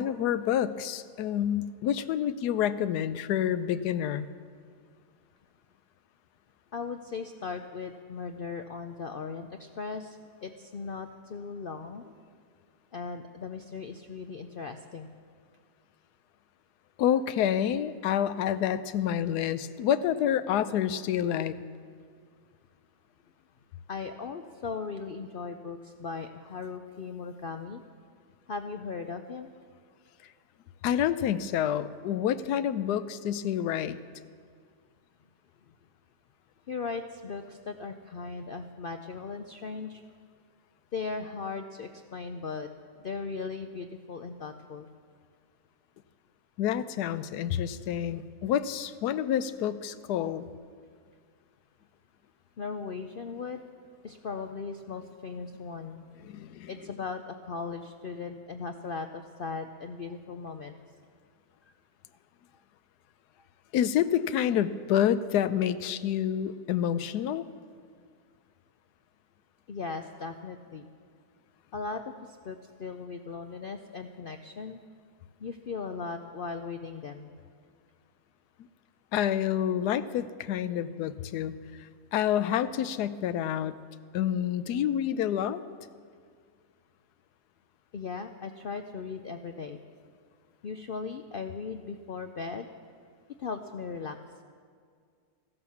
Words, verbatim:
Or books. Um, which one would you recommend for beginner? I would say start with Murder on the Orient Express. It's not too long and the mystery is really interesting. Okay, I'll add that to my list. What other authors do you like? I also really enjoy books by Haruki Murakami. Have you heard of him? I don't think so. What kind of books does he write? He writes books that are kind of magical and strange. They are hard to explain, but they're really beautiful and thoughtful. That sounds interesting. What's one of his books called? Norwegian Wood is probably his most famous one. It's about a college student and has a lot of sad and beautiful moments. Is it the kind of book that makes you emotional? Yes, definitely. A lot of his books deal with loneliness and connection. You feel a lot while reading them. I like that kind of book too. I'll have to check that out. Um, do you read a lot? Yeah, I try to read every day. Usually, I read before bed. It helps me relax.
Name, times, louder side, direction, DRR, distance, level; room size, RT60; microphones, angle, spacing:
voice 1, 0.0-4.3 17.0-21.6 30.8-34.0 46.6-50.5 56.2-56.7 63.7-67.4 79.1-83.7 84.1-85.6, left 10 dB, 85° left, 13 dB, 1.2 m, -28 dB
voice 2, 6.7-12.1 12.9-15.1 23.9-27.8 28.5-29.5 35.7-35.8 36.7-40.0 40.9-42.7 43.0-44.9 52.6-53.6 54.0-56.0 56.7-60.7 61.6-61.7 69.7-70.9 71.7-74.8 75.4-77.3 87.9-89.8 90.6-92.7 93.4-94.2, left 4 dB, 65° left, 7 dB, 0.5 m, -38 dB
14.5 x 12.0 x 7.1 m, 2.1 s
omnidirectional pair, 1.7 m